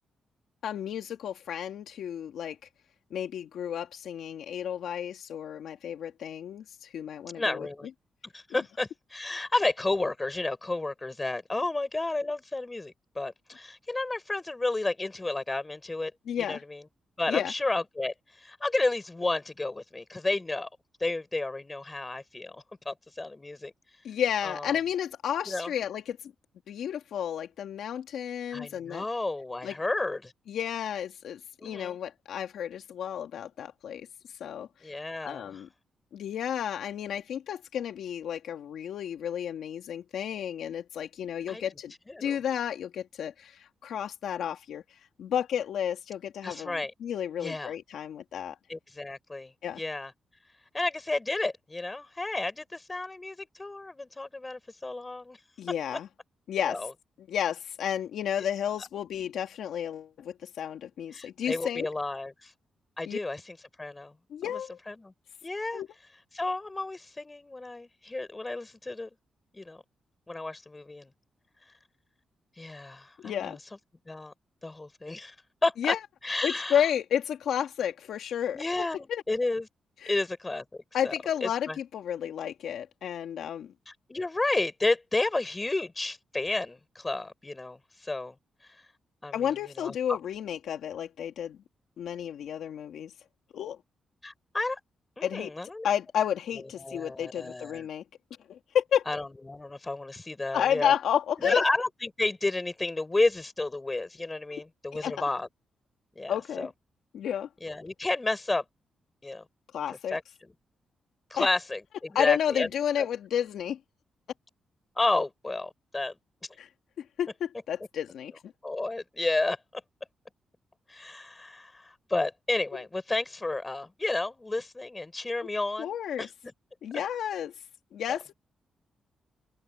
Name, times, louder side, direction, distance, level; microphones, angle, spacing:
voice 1, 0.6-2.6 3.1-7.7 16.3-16.6 17.3-17.5 24.0-26.2 26.7-29.0 29.6-29.7 30.5-34.1 34.4-34.7 34.9-35.7 36.1-41.9 42.2-44.8 45.2-48.6 49.6-49.8 55.6-56.1 56.5-56.8 57.3-61.9 63.0-63.2 64.3-64.8 65.7-65.9 73.2-73.6 75.8-76.0 76.4-79.2 80.0-80.1 80.9-83.7 89.3-91.6 92.0-93.1 93.5-93.8 95.2-95.5 95.8-98.0 98.5-99.0 100.5-101.6 105.0-105.2 106.3-106.7 107.1-107.5 109.7-110.2 111.4-111.5 112.1-113.8 116.6-116.7 117.0-118.5 122.7-122.8 125.8-126.3 126.8-127.5 127.9-128.3, left 9 dB, 85° left, 2.6 m, -31 dB
voice 2, 7.4-7.9 8.3-16.1 16.4-16.8 17.2-20.7 21.0-23.7 24.4-24.8 25.4-25.7 28.5-30.3 31.6-32.0 34.8-35.6 41.5-41.6 42.1-42.4 46.4-46.9 47.4-47.7 48.7-50.1 50.7-55.4 56.7-56.9 61.1-62.5 63.0-64.1 64.5-64.6 64.9-65.1 65.4-65.8 66.3-69.1 69.5-69.8 70.3-71.1 72.6-73.6 74.1-74.3 74.6-75.3 75.6-75.9 76.2-76.9 78.5-79.7 80.1-81.1 81.4-81.8 83.9-88.4 88.6-88.7 89.2-90.2 94.2-94.8 95.2-95.9 96.5-97.9 99.1-100.9 101.4-105.5 106.2-106.7 107.6-108.6 109.2-109.5 110.1-110.2 111.3-112.7 113.0-113.1 115.0-116.2 118.6-119.6 120.9-126.3 126.9-127.0 128.1-128.2, left 2 dB, 20° left, 6.1 m, -32 dB
cardioid pair, 85°, 0 cm